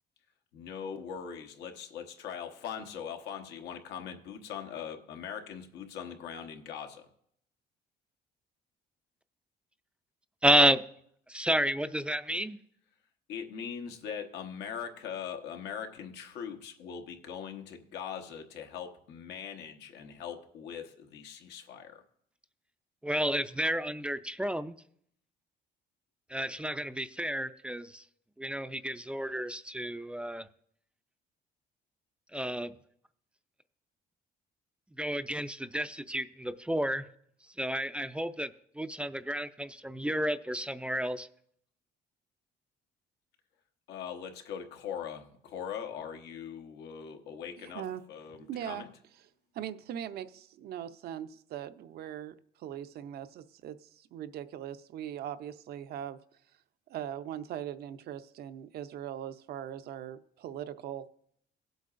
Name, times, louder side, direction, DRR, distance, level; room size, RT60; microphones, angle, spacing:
voice 1, 0.5-7.1 13.3-22.0 43.9-48.9, left 7 dB, 85° left, 5 dB, 1.2 m, -41 dB
voice 2, 10.4-10.8 11.3-12.6 23.0-24.7 26.3-28.0 28.4-30.5 32.3-32.7 35.0-37.0 37.6-38.5 38.8-41.3, equal, 5° right, 12 dB, 0.3 m, -30 dB
voice 3, 47.6-48.0 48.4-48.9 49.5-56.2 56.9-61.1, right 10 dB, 70° right, 11 dB, 0.6 m, -40 dB
18.0 x 7.9 x 2.5 m, 0.68 s
cardioid pair, 130°, 17 cm